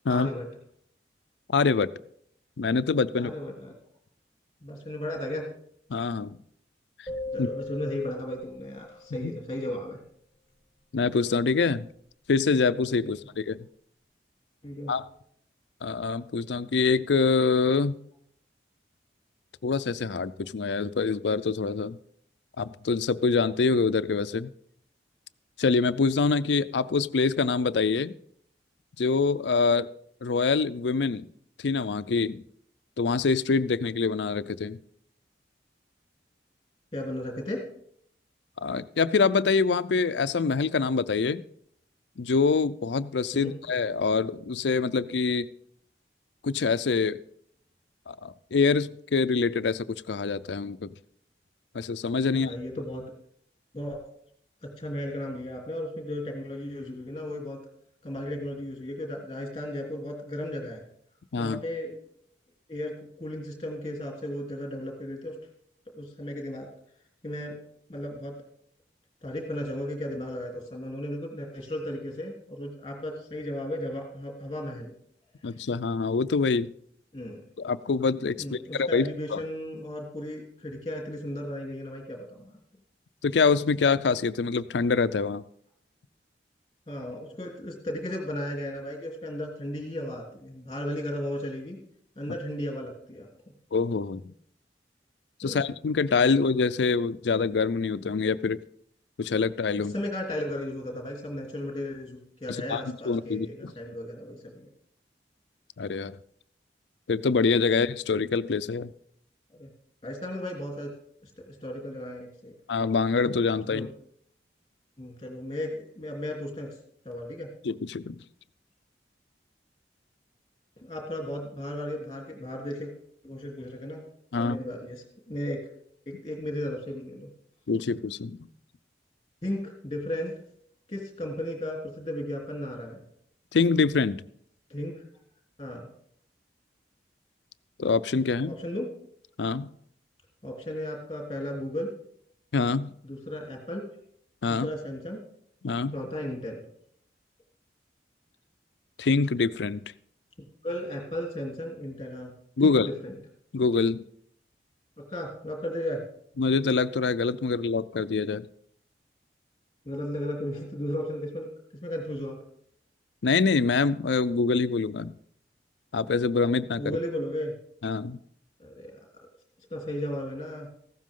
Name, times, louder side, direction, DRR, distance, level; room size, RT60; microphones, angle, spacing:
voice 1, 0.1-0.4 3.2-3.7 4.6-5.4 7.3-10.0 14.6-15.0 36.9-37.6 43.3-43.5 52.3-53.0 53.7-54.0 54.8-57.6 58.0-60.8 61.4-62.0 62.7-65.3 65.9-66.7 67.2-67.5 67.9-68.3 69.2-74.9 75.4-75.5 77.1-77.4 78.4-82.6 86.9-91.8 92.2-93.3 95.4-95.6 99.7-104.7 109.5-109.7 110.0-110.9 111.2-112.5 113.7-113.9 115.0-116.7 117.0-117.5 120.8-122.9 123.2-124.0 124.3-125.6 126.2-127.3 129.4-130.3 130.9-133.0 134.7-135.0 135.6-135.9 138.4-138.9 140.4-141.9 143.0-143.8 144.5-145.2 145.9-146.6 150.6-152.3 152.6-153.1 155.1-156.0 159.8-161.5 161.7-162.4 166.8-167.5 168.6-168.9 169.7-170.7, left 1 dB, 25° left, 0 dB, 3.1 m, -35 dB
voice 2, 1.5-1.9 2.6-3.3 5.9-6.4 7.0-7.1 7.4-7.5 9.2-9.3 10.9-11.9 12.3-13.6 14.9-15.0 15.8-18.0 19.6-22.0 22.6-24.5 25.6-28.1 29.0-29.9 30.2-31.3 31.6-32.4 33.0-34.8 38.6-41.4 42.2-45.5 46.4-47.2 48.1-50.9 51.7-52.5 61.3-61.6 75.4-76.7 77.6-79.4 83.2-85.4 93.7-94.3 95.4-98.6 99.2-99.9 102.7-103.7 105.8-106.2 107.1-108.9 112.7-113.9 117.6-118.2 124.3-124.6 127.7-128.4 133.5-134.2 137.8-138.5 139.4-139.7 142.5-142.9 144.4-144.7 145.6-146.0 149.0-149.8 152.6-152.9 153.5-154.0 156.4-158.5 163.2-165.1 165.9-167.0 167.8-168.2, left 4 dB, 75° left, 15 dB, 0.5 m, -25 dB
sound 1, 7.1-9.3, left 2 dB, 5° left, 4.8 m, -38 dB
15.0 x 12.5 x 3.8 m, 0.67 s
head